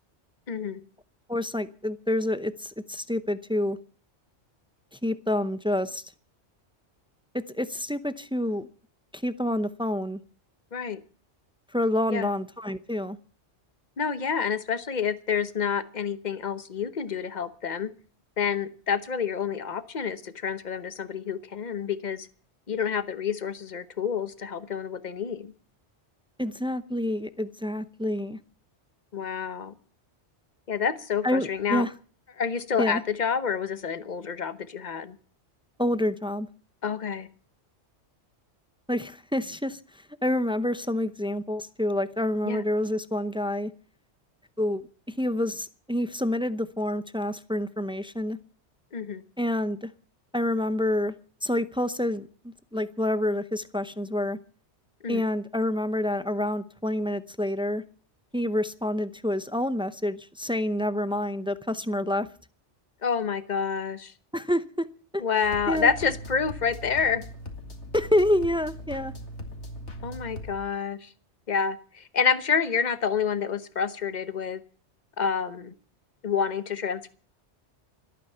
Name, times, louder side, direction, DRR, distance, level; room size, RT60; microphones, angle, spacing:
voice 1, 0.5-0.8 10.7-11.0 12.1-12.3 14.0-17.9 18.4-22.3 22.7-25.5 29.1-29.7 30.7-31.8 32.4-35.2 36.8-37.3 42.4-42.6 48.9-49.2 55.0-55.2 63.0-64.1 65.2-67.2 70.0-71.1 71.5-74.6 75.2-75.7 76.2-77.1, left 6 dB, 40° left, 13 dB, 1.1 m, -28 dB
voice 2, 1.3-3.8 5.0-6.0 7.3-8.7 9.1-10.2 11.7-13.2 26.4-28.4 31.2-31.9 32.8-33.0 35.8-36.5 38.9-39.8 40.2-43.7 44.6-48.4 49.4-49.9 50.3-51.2 51.4-54.4 55.1-57.8 58.3-62.3 64.3-64.9 65.1-65.2 65.7-65.9 67.9-69.1, left 1 dB, 5° right, 13 dB, 0.4 m, -28 dB
sound 1, 65.4-70.6, equal, 75° left, 2.2 m, -40 dB
26.0 x 9.1 x 5.6 m, 0.43 s
omnidirectional pair, 1.2 m